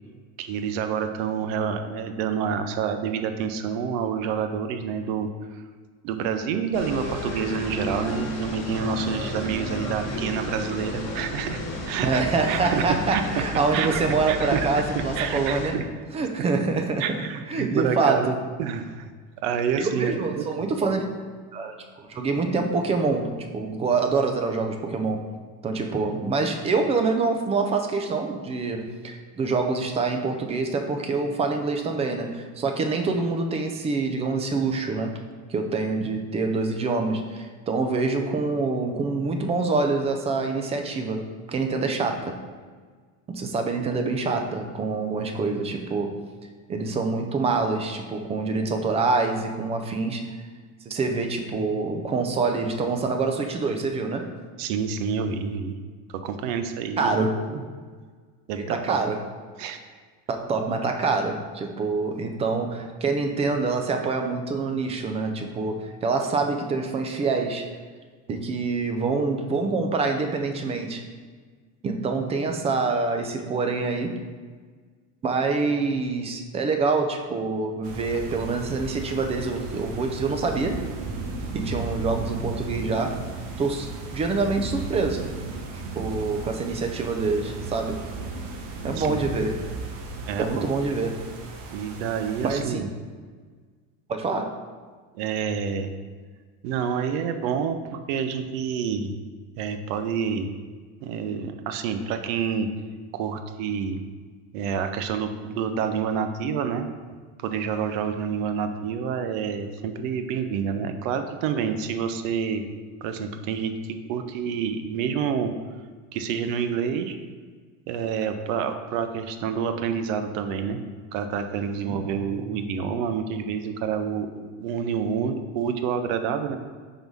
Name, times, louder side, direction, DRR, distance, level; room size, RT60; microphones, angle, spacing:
voice 1, 0.4-5.3 6.0-11.6 11.9-13.4 13.7-14.7 15.2-15.8 17.0-18.3 18.6-19.1 19.4-20.4 54.6-55.8 56.2-57.6 58.5-59.0 59.6-59.8 89.0-89.3 90.3-90.7 91.7-92.9 95.1-95.9 96.6-99.1 99.6-100.5 101.0-102.7 103.1-104.0 104.5-106.9 107.4-112.6 113.0-115.5 116.1-117.2 117.9-120.8 121.1-126.6, right 7 dB, 80° right, 8 dB, 0.7 m, -28 dB
sound 1, 6.7-15.7, left 1 dB, 40° left, 1.5 m, -32 dB
voice 2, 12.0-15.8 16.1-18.4 19.8-21.1 21.5-25.2 25.6-35.1 35.5-42.4 43.3-46.2 46.7-50.3 50.9-54.3 57.0-57.3 58.5-59.2 60.3-67.7 68.3-71.0 71.8-74.2 75.2-80.8 81.5-83.3 83.6-85.3 86.0-88.0 88.8-89.6 90.4-91.2 92.4-92.9 94.1-94.5 121.8-122.3, right 4 dB, 15° right, 5 dB, 0.4 m, -26 dB
sound 2, 77.8-92.6, right 3 dB, 60° right, 0.9 m, -35 dB
4.6 x 3.9 x 5.3 m, 1.5 s
cardioid pair, 145°, 39 cm